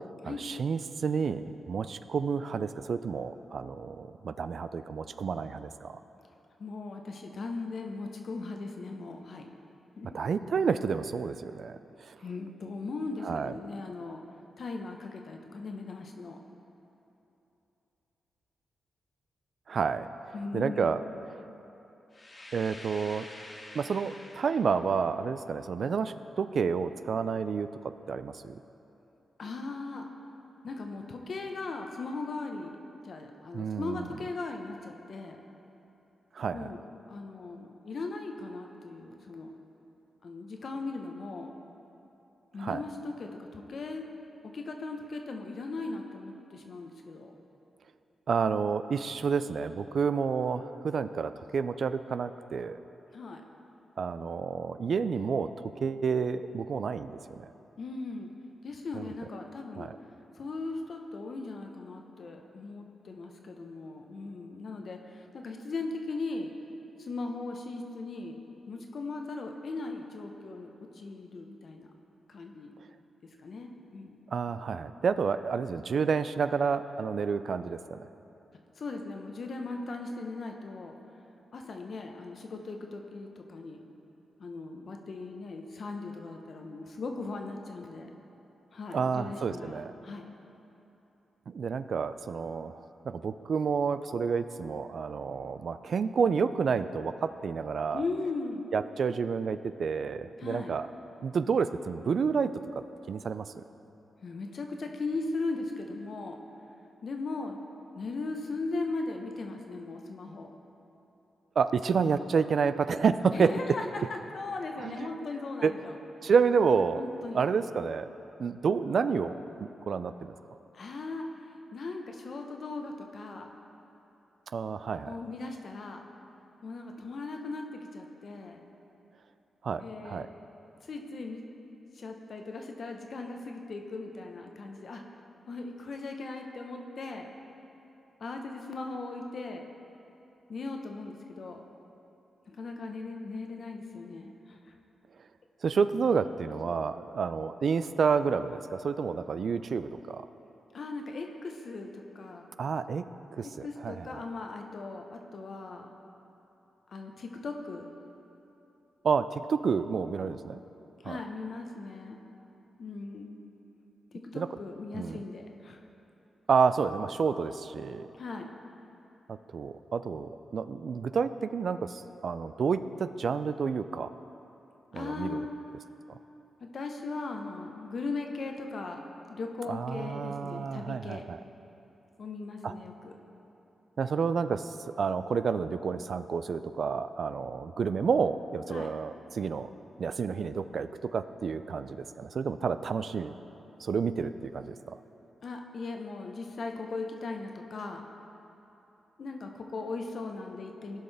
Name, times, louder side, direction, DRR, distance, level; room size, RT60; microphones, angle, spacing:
voice 1, 0.2-6.0 10.1-11.8 12.1-12.2 13.2-13.5 19.7-20.1 20.5-21.0 22.5-23.3 23.7-27.7 28.1-28.5 33.5-34.1 36.4-36.7 42.6-42.8 48.3-52.8 54.0-55.5 55.8-57.5 59.8-59.9 74.3-78.0 88.9-89.9 91.5-92.8 93.1-98.0 98.7-100.9 101.2-102.5 103.1-103.6 111.6-113.5 114.8-115.1 115.6-115.7 116.2-117.0 117.3-118.1 118.4-119.3 119.9-120.3 124.5-125.1 129.6-130.3 145.6-150.2 152.6-153.0 153.4-153.5 153.8-154.1 159.0-160.6 161.0-161.2 164.4-164.5 164.9-165.2 166.5-168.1 169.5-174.1 174.9-175.5 179.7-181.4 182.6-182.7 184.0-189.7 190.0-193.3 193.8-195.0, right 6 dB, 65° right, 12 dB, 0.3 m, -29 dB
voice 2, 6.6-9.5 10.0-10.2 12.2-14.2 14.6-16.4 20.3-20.9 29.4-30.1 30.6-32.8 33.0-35.4 36.5-36.8 37.1-39.6 40.2-41.5 42.5-44.1 44.4-47.3 53.1-53.4 57.8-58.3 58.6-59.9 60.4-66.5 67.0-68.3 68.7-71.9 72.3-72.7 73.4-74.2 78.8-80.9 81.5-83.8 84.4-88.1 88.7-90.3 97.9-98.6 100.4-100.7 104.2-106.4 107.0-107.6 107.9-110.5 113.3-116.0 116.9-117.4 120.7-123.5 125.0-126.0 126.6-128.6 129.8-130.3 130.8-131.4 131.9-135.0 135.5-137.3 138.2-139.7 140.5-141.6 142.5-144.7 150.7-152.5 153.4-156.0 156.9-157.9 161.0-162.2 162.8-163.4 164.1-165.8 168.2-168.5 174.9-175.6 176.6-179.0 179.3-181.2 182.2-183.1 188.7-188.9 195.4-198.1 199.2-201.0, left 3 dB, 60° left, 3 dB, 0.9 m, -38 dB
sound 1, 22.1-24.9, left 1 dB, 45° left, 1.8 m, -47 dB
16.0 x 5.4 x 3.4 m, 2.9 s
supercardioid pair, 50°, 0 cm